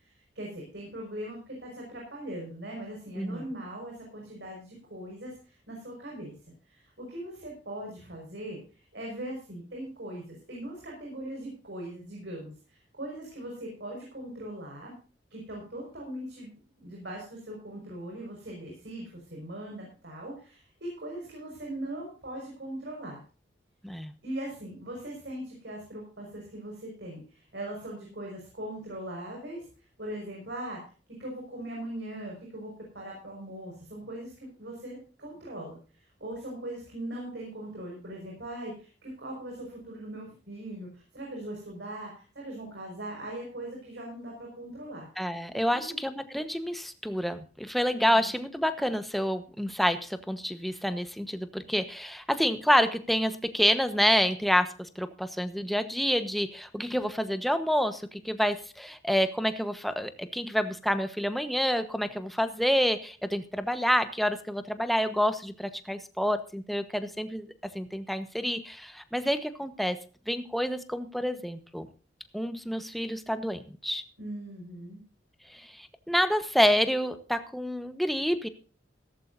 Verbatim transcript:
Quer dizer, tem problema porque está te atrapalhando, né, mas assim, é Uhum. normal essa quantidade de coisas na sua cabeça. O que você pode fazer é ver assim, tem coisas tem duas categorias de coisas, digamos, coisas que você pode controlar, que estão totalmente debaixo do seu controle, você decide, você manda, tal, e coisas que você não pode controlar. É. E assim, você sente que as preocupações que você tem, elas são de coisas controláveis? Por exemplo: "Ah, que que eu vou comer amanhã? O que que eu vou preparar para o almoço?". São coisas que você controla. Ou são coisas que não tem controle, por exemplo: "Ai, que qual que vai ser o futuro do meu filho? Será que eles vão estudar? Será que eles vão casar?". Aí é coisa que já não dá para controlar. É, eu acho que é uma grande mistura, e foi legal, achei muito bacana o seu insight, seu ponto de vista nesse sentido, porque, assim, claro que tem as pequenas, né, entre aspas, "preocupações do dia a dia", de: "O que que eu vou fazer de almoço? O que que vai s eh, como é que eu vou fa eh, quem que vai buscar meu filho amanhã? Como é que eu vou fazer? Eu tenho que trabalhar, que horas que eu vou trabalhar? Eu gosto de praticar esportes, então eu quero sempre, assim, tentar inserir". Mas aí o que acontece? Vem coisas como, por exemplo, um dos meus filhos tá doente. Uhum. Nada sério, tá com gripe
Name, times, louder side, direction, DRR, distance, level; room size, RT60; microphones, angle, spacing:
voice 1, 0.0-6.3 6.7-8.6 8.9-14.9 15.3-16.5 16.8-23.2 24.2-29.6 30.0-30.8 31.2-45.1 45.7-46.0 48.1-48.3 74.2-75.0, right 1 dB, 70° right, -1 dB, 5.4 m, -40 dB
voice 2, 45.2-67.5 67.7-70.0 70.3-71.9 72.3-74.0 75.5-78.5, equal, ahead, 10 dB, 1.1 m, -28 dB
16.0 x 14.0 x 2.7 m, 0.38 s
head